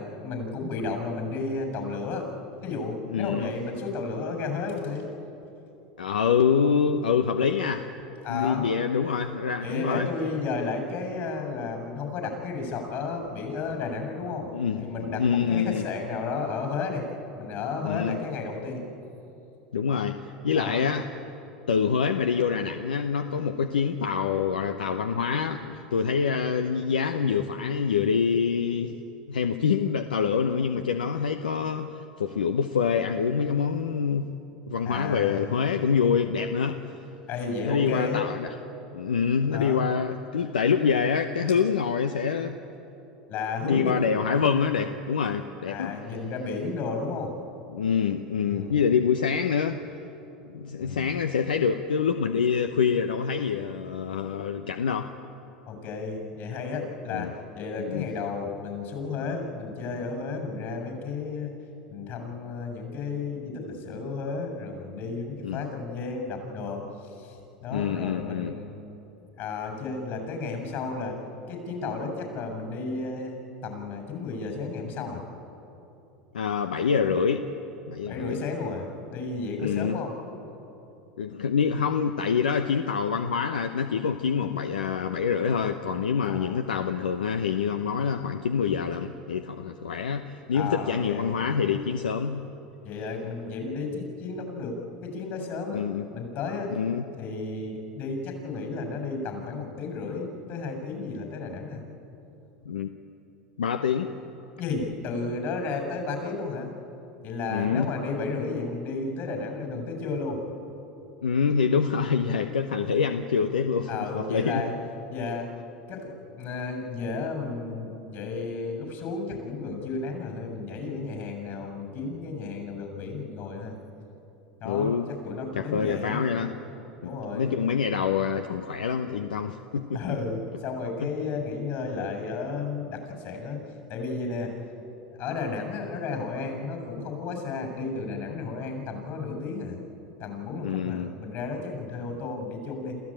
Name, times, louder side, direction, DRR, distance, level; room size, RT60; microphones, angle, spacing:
voice 1, 0.0-2.3 2.6-5.1 8.2-8.7 9.6-14.5 14.8-17.1 17.4-18.8 20.5-20.9 34.9-35.5 37.3-38.3 39.5-39.8 43.3-44.0 44.3-44.4 45.7-47.3 48.5-48.8 50.8-51.2 55.7-61.5 61.9-66.8 67.2-68.8 69.4-71.2 71.5-73.4 73.6-75.2 78.1-80.1 86.2-86.6 90.5-91.4 92.8-95.8 96.1-96.7 97.2-101.8 104.6-106.7 107.2-110.4 113.9-114.7 115.1-115.5 115.9-123.7 124.6-126.2 127.0-127.6 129.9-133.6 133.9-134.6 135.2-139.8 140.2-142.9, left 4 dB, 55° left, 4 dB, 7.0 m, -33 dB
voice 2, 3.1-3.5 6.0-7.9 8.3-10.1 14.5-15.9 17.8-18.2 19.7-20.2 20.4-21.1 21.7-28.9 29.3-34.3 34.7-36.8 37.6-38.5 38.9-42.6 43.6-45.9 47.7-49.8 50.5-55.1 57.1-57.3 57.8-58.1 65.4-65.6 67.7-68.5 76.3-77.5 77.9-78.4 79.6-80.0 81.2-92.4 95.7-96.1 96.7-97.1 102.7-102.9 103.6-104.1 107.5-107.9 111.2-114.7 124.6-125.1 125.5-126.6 127.0-130.2 131.0-131.1 140.6-141.1 142.1-142.2, left 6 dB, 85° left, 8 dB, 0.8 m, -26 dB
27.5 x 15.0 x 8.9 m, 3.0 s
hypercardioid pair, 85°, 5 cm